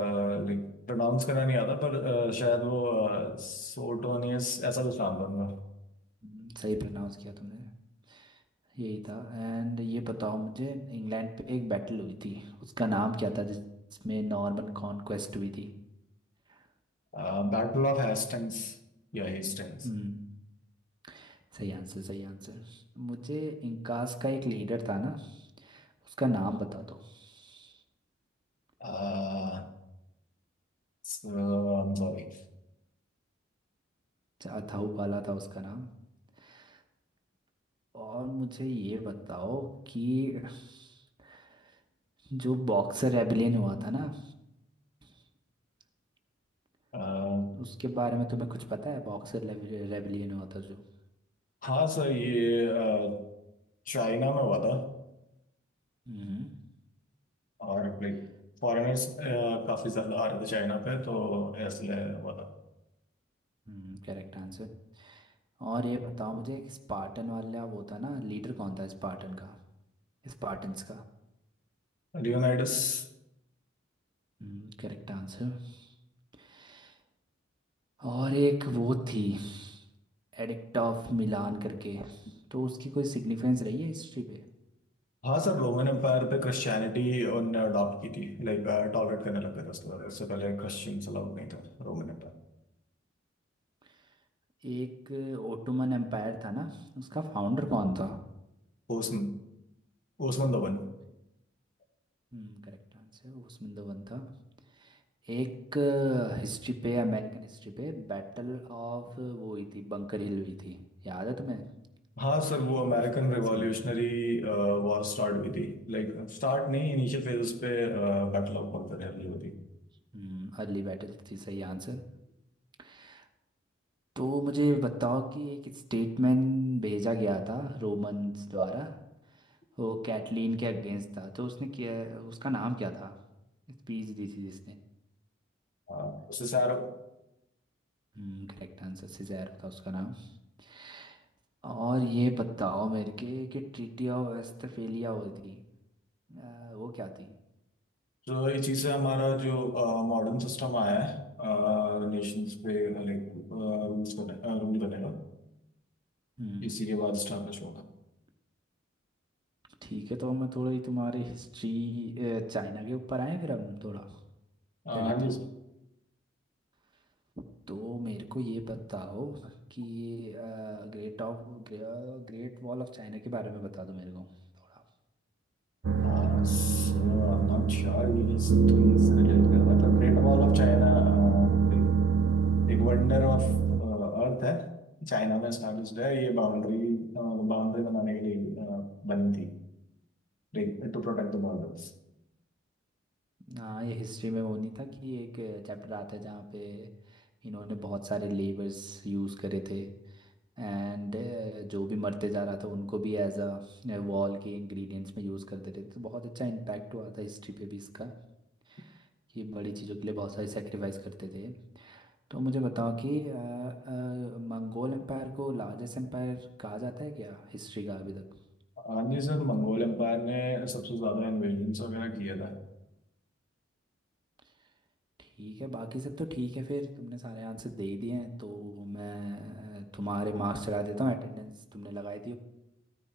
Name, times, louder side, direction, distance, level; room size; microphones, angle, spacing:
voice 1, 0.0-5.5 17.1-18.7 19.1-19.9 28.8-29.7 31.0-32.3 46.9-47.5 51.6-53.2 53.9-54.9 57.6-58.2 58.6-62.5 72.1-73.0 85.2-92.3 98.9-99.4 100.2-100.8 112.2-119.6 135.9-136.9 148.3-155.2 156.6-157.9 164.8-165.4 176.0-181.9 182.7-184.7 185.0-189.5 190.5-191.9 218.8-222.6, left 1 dB, 45° left, 1.3 m, -30 dB
voice 2, 6.2-7.7 8.1-8.4 8.7-13.6 14.0-15.7 19.8-20.2 21.1-25.9 26.2-27.7 34.4-35.9 36.4-36.8 37.9-40.9 41.2-41.6 42.3-44.2 47.5-50.8 56.1-56.5 63.7-64.7 65.0-65.3 65.6-69.6 70.2-71.0 74.4-75.9 76.4-76.9 78.0-79.8 80.3-82.2 82.5-84.4 94.6-98.2 102.3-102.6 102.9-104.3 104.8-105.0 105.3-105.5 105.7-110.8 111.0-111.6 112.6-113.7 120.1-122.0 122.8-123.2 124.2-125.6 125.9-129.0 129.8-133.1 133.9-134.8 138.2-140.3 140.6-141.2 141.6-145.6 146.3-147.3 156.4-156.7 159.8-164.2 164.9-165.3 167.4-174.3 174.7-174.8 193.5-199.9 200.2-200.3 200.6-208.1 208.7-208.9 209.3-218.2 225.2-232.3, right 1 dB, 25° right, 1.0 m, -34 dB
sound 1, 175.8-183.8, right 5 dB, 65° right, 0.5 m, -24 dB
15.0 x 14.0 x 4.4 m
head